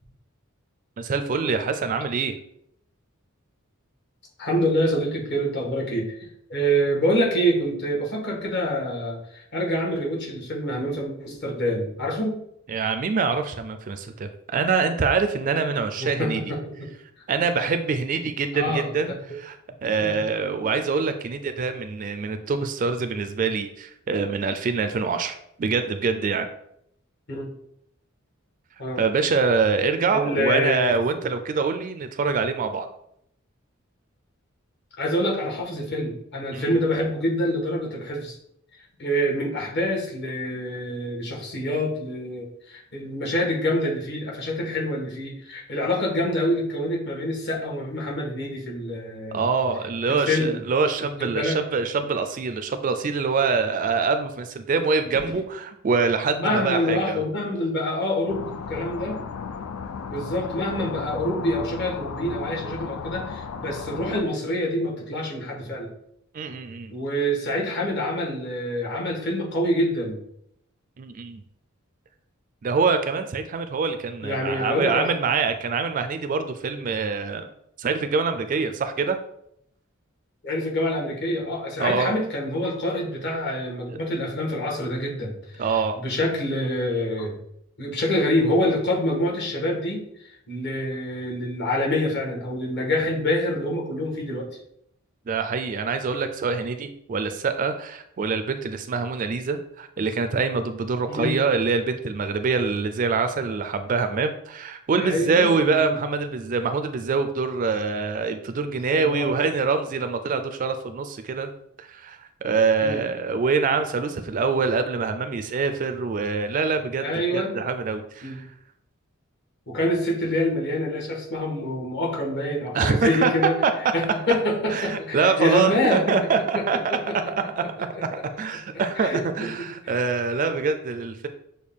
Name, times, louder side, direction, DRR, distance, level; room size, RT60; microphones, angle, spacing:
voice 1, 1.0-2.3 12.7-16.5 17.3-19.6 19.8-26.5 29.0-32.9 36.5-36.7 49.3-57.2 66.3-66.9 71.0-71.4 72.6-77.5 77.8-79.2 81.8-82.1 83.9-84.0 85.6-86.0 95.3-111.5 111.8-118.4 122.7-123.3 123.6-123.7 124.7-126.8 127.3-131.3, right 4 dB, 40° right, 8 dB, 0.3 m, -25 dB
voice 2, 4.4-12.4 16.0-16.9 18.5-19.0 27.3-27.5 28.8-29.0 30.1-31.0 35.0-38.4 39.0-49.5 50.1-50.6 51.2-51.6 56.3-59.2 60.1-65.9 66.9-70.2 74.2-75.2 80.4-85.6 86.0-87.4 87.8-94.5 101.1-101.4 105.0-105.5 105.8-106.0 108.6-109.3 112.8-113.0 117.0-117.6 118.2-118.4 119.7-123.6 123.9-126.2 126.5-126.6 126.9-127.3 127.6-128.0 129.0-130.0, left 1 dB, 55° left, -2 dB, 1.3 m, -26 dB
sound 1, 58.3-64.2, left 5 dB, 85° left, 0.4 m, -35 dB
6.4 x 2.3 x 3.5 m, 0.73 s
head